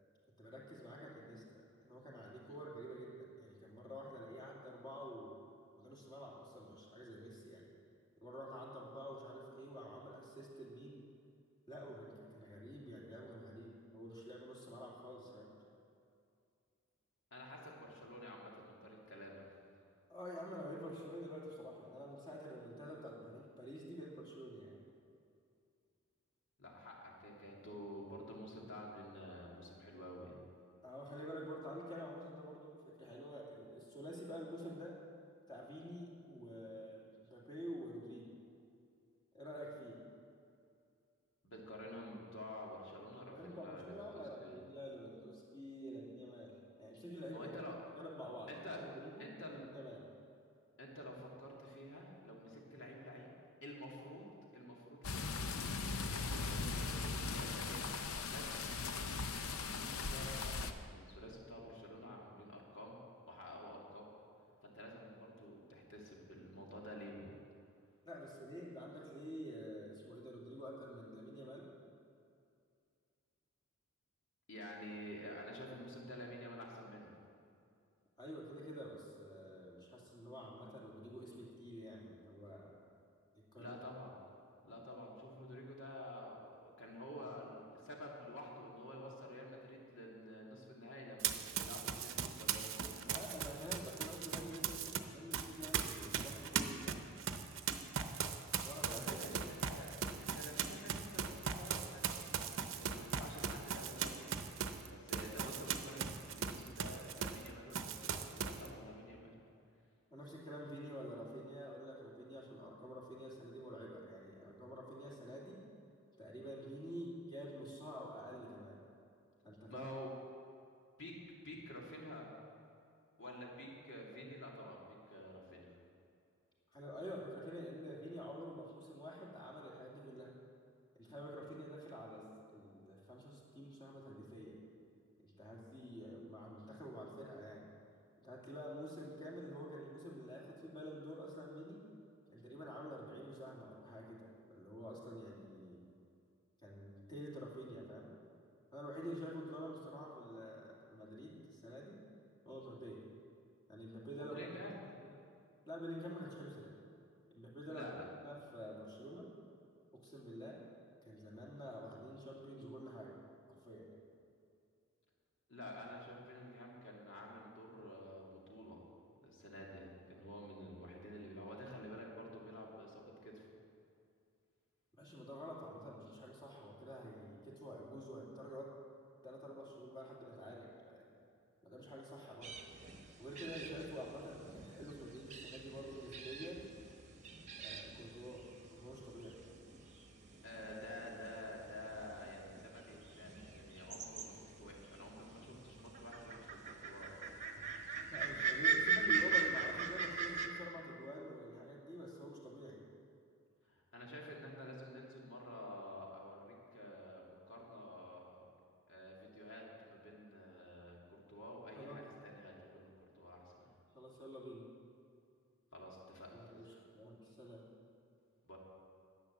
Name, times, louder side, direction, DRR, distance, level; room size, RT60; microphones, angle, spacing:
voice 1, 0.4-5.4 5.8-7.7 8.2-11.0 11.7-15.5 20.1-24.8 30.8-35.0 35.5-38.3 39.3-40.0 43.3-47.5 47.9-49.3 49.7-50.0 68.0-71.7 78.2-82.8 83.3-83.8 93.1-97.0 98.6-99.2 110.1-115.6 116.2-118.8 119.4-119.9 126.7-130.3 130.9-134.6 135.2-137.7 138.2-141.9 142.3-145.8 146.6-148.1 148.7-152.0 152.4-153.0 153.7-154.9 155.7-156.7 157.4-157.9 158.2-159.3 159.9-160.6 161.0-163.1 163.6-164.0 175.0-178.7 179.2-181.1 181.6-182.6 182.9-186.7 187.6-189.4 198.1-202.8 211.7-212.1 213.9-214.7 216.3-217.6, equal, 20° left, -3 dB, 2.5 m, -49 dB
voice 2, 17.3-19.4 26.6-30.4 41.4-44.6 47.3-47.8 48.5-48.8 49.2-49.6 50.8-53.3 53.6-58.8 59.6-63.0 63.2-64.1 64.6-67.4 74.5-77.1 83.6-84.1 84.6-93.2 98.8-99.9 100.2-104.4 104.9-109.4 119.7-120.4 121.0-121.1 121.4-122.3 123.2-124.8 125.1-125.8 154.2-154.8 157.7-158.1 165.5-168.8 169.2-173.5 190.4-197.2 203.7-208.4 208.9-213.5 215.7-216.8 218.4-218.6, left 1 dB, 60° left, -2 dB, 2.5 m, -50 dB
sound 1, 55.0-60.7, left 4 dB, 80° left, 0.7 m, -39 dB
Run, 91.2-95.0 95.3-107.5 107.7-108.7, right 7 dB, 65° right, 0.7 m, -39 dB
sound 2, 182.4-200.5, right 5 dB, 35° right, 1.0 m, -41 dB
10.5 x 9.9 x 7.4 m, 2.4 s
head